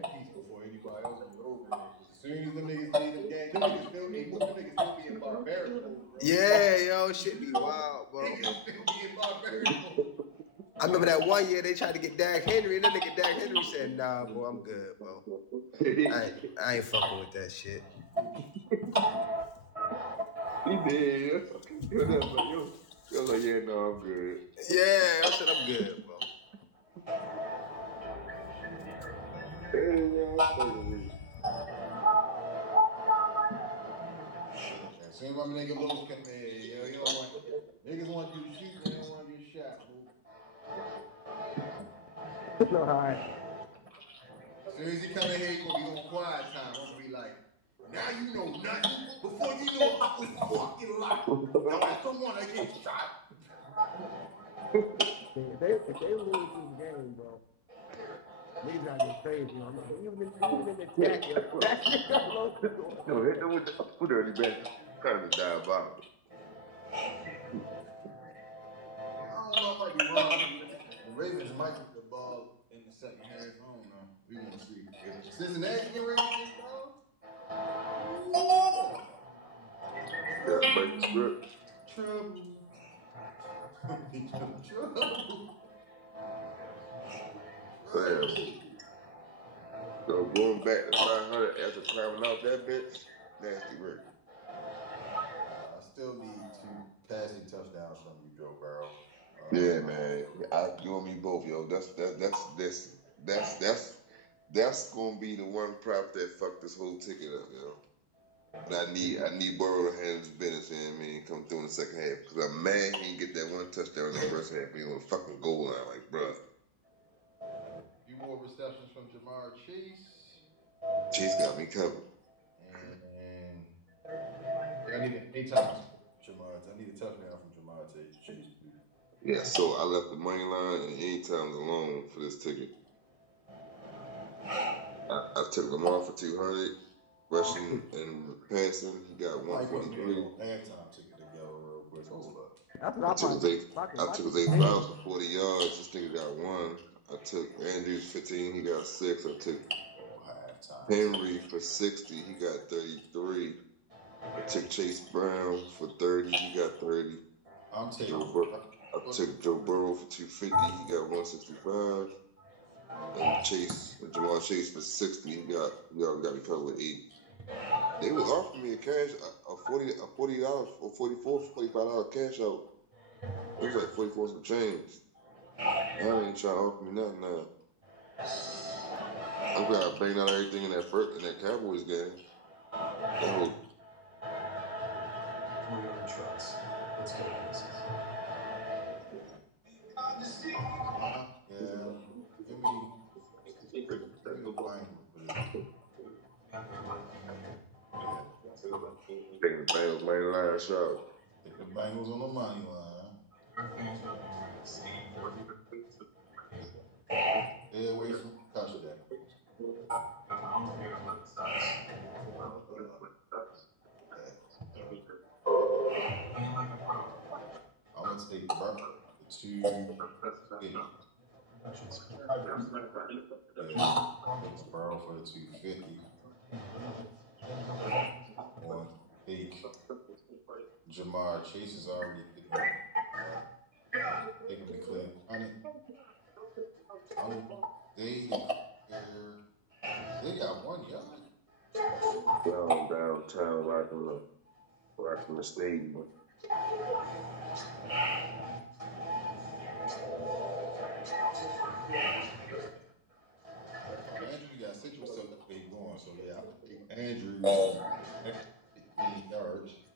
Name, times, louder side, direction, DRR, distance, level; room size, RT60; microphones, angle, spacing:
voice 1, 0.5-6.3 7.2-7.6 8.2-10.1 17.7-18.4 34.7-37.3 37.8-40.0 44.6-47.3 47.9-51.2 51.7-53.1 53.4-53.6 69.2-72.5 72.7-76.9 77.9-79.0 80.0-81.2 81.9-82.6 83.4-85.4 87.8-88.5 95.4-96.8 97.1-98.9 99.4-99.7 108.7-109.2 114.1-114.4 117.6-117.7 118.1-120.4 122.6-123.7 124.9-125.8 126.2-128.7 139.5-142.5 150.0-151.1 157.7-158.3 159.0-159.1 191.0-192.1 192.5-192.9 194.2-195.5 197.9-198.2 201.4-203.1 207.7-208.2 208.5-209.0 212.3-213.0 214.2-214.3 214.7-215.0 217.9-218.7 219.3-219.8 220.6-220.7 223.6-223.9 224.4-226.0 228.6-228.9 229.3-229.6 230.9-232.2 232.5-232.7 233.2-233.4 234.0-234.1 234.5-235.5 237.2-237.4 238.0-238.5 238.9-239.4 240.2-241.2 252.5-252.6 254.1-257.6 258.2-258.3 259.0-259.8, right 3 dB, 90° right, 2 dB, 2.5 m, -40 dB
voice 2, 3.2-3.6 4.1-4.5 5.1-5.9 7.5-7.8 8.2-8.5 9.5-9.7 13.3-16.3 16.7-16.8 18.7-19.0 20.6-22.7 23.1-24.4 25.8-25.9 29.7-31.1 36.6-37.6 40.7-40.9 44.6-44.8 47.8-47.9 50.5-50.6 51.3-52.0 52.6-52.7 53.9-54.1 54.7-54.9 57.9-58.0 60.5-60.6 61.0-61.2 61.5-61.7 62.6-62.7 63.1-64.6 65.0-65.9 67.5-67.6 80.5-81.3 87.9-88.3 90.1-93.0 93.4-94.0 99.5-107.8 108.7-116.4 121.1-122.0 122.7-123.0 128.3-128.4 129.2-132.7 135.1-136.7 137.3-139.6 140.0-140.3 143.2-143.6 144.0-146.8 147.1-149.6 150.9-153.6 154.5-157.2 158.1-158.5 158.9-162.2 163.1-167.0 168.0-172.6 173.6-175.0 176.0-177.5 179.5-182.2 183.2-183.6 189.1-189.2 189.8-189.9 191.6-192.2 192.5-192.6 193.4-194.7 195.5-195.7 196.0-196.2 197.3-197.4 198.0-198.1 198.4-201.0 205.2-205.3 205.7-205.8 207.3-207.4 208.0-208.2 209.6-209.9 210.8-210.9 212.4-213.5 214.1-214.2 214.7-215.2 217.3-217.4 218.8-218.9 220.2-220.9 222.2-223.8 226.2-226.3 226.7-226.9 227.6-228.0 228.4-228.8 229.6-230.0 230.3-230.7 233.9-235.0 235.6-235.7 236.4-237.6 241.9-244.2 245.0-246.1 255.0-255.2 256.2-256.5, right 7 dB, 75° right, 8 dB, 1.2 m, -33 dB
voice 3, 6.2-8.4 10.8-15.2 16.1-16.3 16.6-18.0 23.1-23.2 24.6-26.2 29.6-29.7 42.6-43.2 55.4-57.4 58.6-62.5 62.8-63.3 137.7-137.8 142.8-143.4 143.8-144.2 144.5-144.8, left 10 dB, 70° left, 12 dB, 1.0 m, -31 dB
voice 4, 18.9-19.4 19.7-20.9 22.0-22.1 25.5-25.7 27.1-29.7 30.4-30.5 31.4-34.9 37.0-37.1 40.4-41.8 42.1-42.6 43.1-43.6 44.3-44.8 47.8-47.9 49.8-49.9 50.4-50.5 53.5-54.7 55.4-55.6 56.9-57.0 57.7-59.0 61.8-62.2 66.3-69.4 70.1-70.5 71.0-71.2 73.3-73.4 74.4-74.5 74.9-75.1 76.7-76.8 77.2-79.0 79.3-80.8 81.9-82.0 82.8-84.0 86.1-87.9 88.9-90.1 90.9-91.1 92.2-92.3 93.3-93.7 94.3-95.7 96.6-96.8 103.3-103.5 108.5-108.8 117.4-117.8 120.8-121.5 124.1-125.0 125.5-125.6 129.3-129.5 133.5-135.3 137.3-137.6 144.5-144.6 145.6-145.7 153.9-154.6 156.3-156.4 157.5-157.7 160.5-160.7 162.9-163.4 164.1-164.3 167.5-168.3 173.2-173.8 175.6-176.2 178.2-179.8 182.7-183.5 184.2-189.4 190.0-191.2 192.6-192.7 195.3-195.4 196.5-197.5 197.9-198.2 203.6-205.4 206.5-206.6 207.1-207.5 209.9-210.0 210.3-212.5 215.5-217.6 218.0-218.1 219.6-219.7 221.6-222.5 223.7-224.5 226.5-227.0 227.4-228.1 232.5-232.7 233.1-233.4 233.9-234.2 238.9-239.1 239.8-240.2 241.7-242.5 246.5-252.7 253.5-254.2 257.4-258.3 259.0-259.2, right 1 dB, 25° right, 3 dB, 1.0 m, -34 dB
12.0 x 5.2 x 3.7 m, 0.67 s
omnidirectional pair, 2.0 m